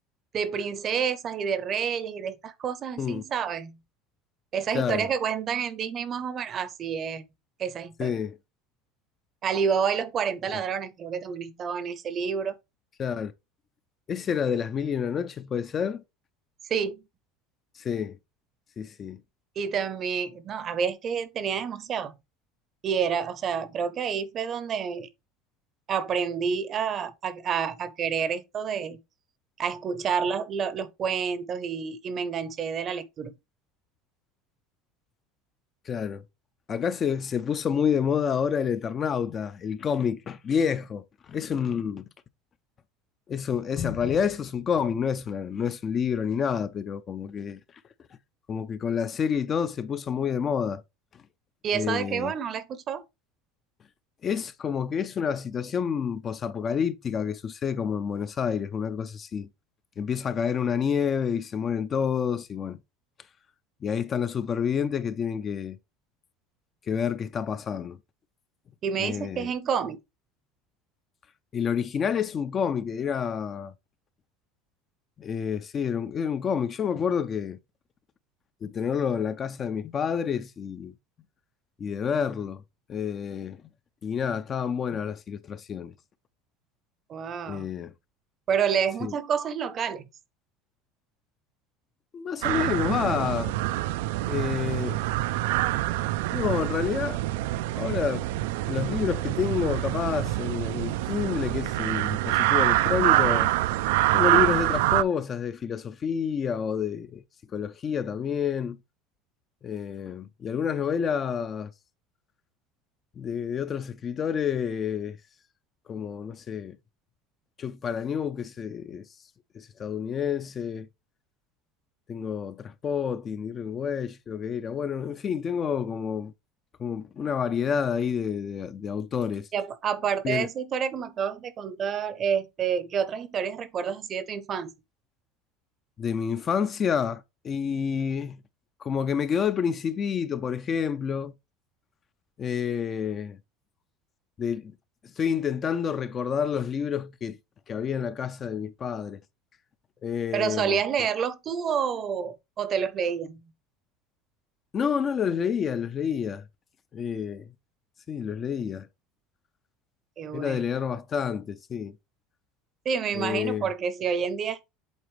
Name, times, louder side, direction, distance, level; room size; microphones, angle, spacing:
voice 1, 0.3-3.8 4.5-7.2 7.6-8.1 9.4-12.5 16.7-17.0 19.6-22.1 22.8-25.1 25.9-29.0 29.6-33.3 51.6-53.0 68.8-70.0 87.1-87.7 88.5-90.1 129.5-134.7 150.3-153.4 160.2-160.6 162.8-164.7, right 7 dB, 30° right, 0.6 m, -29 dB
voice 2, 4.7-5.1 8.0-8.4 13.0-13.3 14.1-16.0 17.8-18.2 18.8-19.2 35.9-36.2 36.7-42.0 43.3-47.6 48.5-50.8 51.7-52.3 54.2-59.5 60.0-62.8 63.8-65.8 66.9-68.0 69.0-69.5 71.5-73.7 75.2-77.6 78.6-80.9 81.8-82.6 82.9-83.6 84.0-85.9 87.5-87.9 89.0-89.1 92.1-93.5 94.3-95.0 96.3-97.2 97.8-98.3 98.7-103.5 104.1-107.2 107.5-108.8 109.6-111.7 113.2-115.2 115.9-116.8 117.6-119.1 119.5-120.9 122.1-126.3 126.8-129.5 130.2-130.5 136.0-138.4 138.8-141.3 142.4-143.4 144.4-144.7 145.2-147.4 147.7-149.2 150.0-150.8 154.7-156.4 156.9-157.5 158.1-158.9 160.3-161.9 163.1-163.7, left 7 dB, 25° left, 0.4 m, -29 dB
sound 1, 92.4-105.0, right 17 dB, 85° right, 0.3 m, -26 dB
7.9 x 3.9 x 3.2 m
cardioid pair, 155°, 0 cm